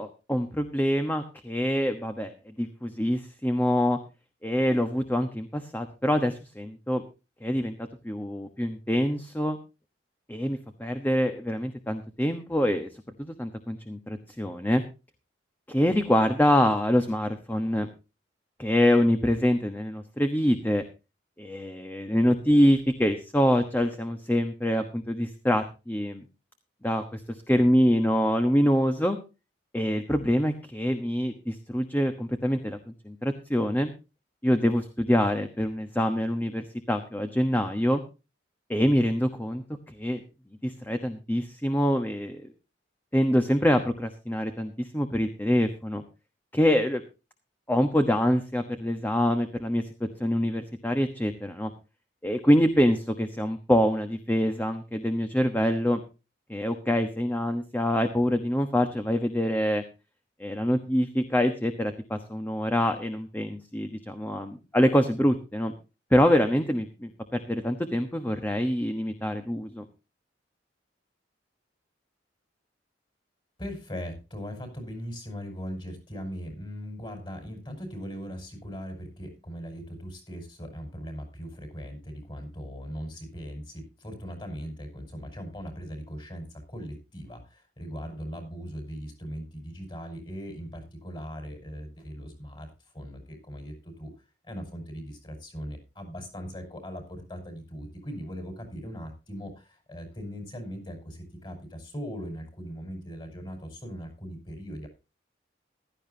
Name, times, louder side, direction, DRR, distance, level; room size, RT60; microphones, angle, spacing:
voice 1, 0.0-4.0 4.4-7.0 7.4-7.7 8.0-9.6 10.3-12.9 13.2-14.8 15.7-17.9 18.6-20.8 21.4-26.2 26.8-27.2 27.5-29.2 29.7-33.9 34.4-38.0 38.7-40.2 40.6-42.5 43.1-46.0 46.5-47.0 47.7-51.7 52.2-56.0 56.5-59.8 60.4-65.7 66.1-69.8, equal, 10° left, 6 dB, 1.2 m, -25 dB
voice 2, 73.6-94.1 94.4-104.9, equal, 25° left, 6 dB, 5.6 m, -39 dB
15.5 x 13.0 x 2.8 m, 0.30 s
head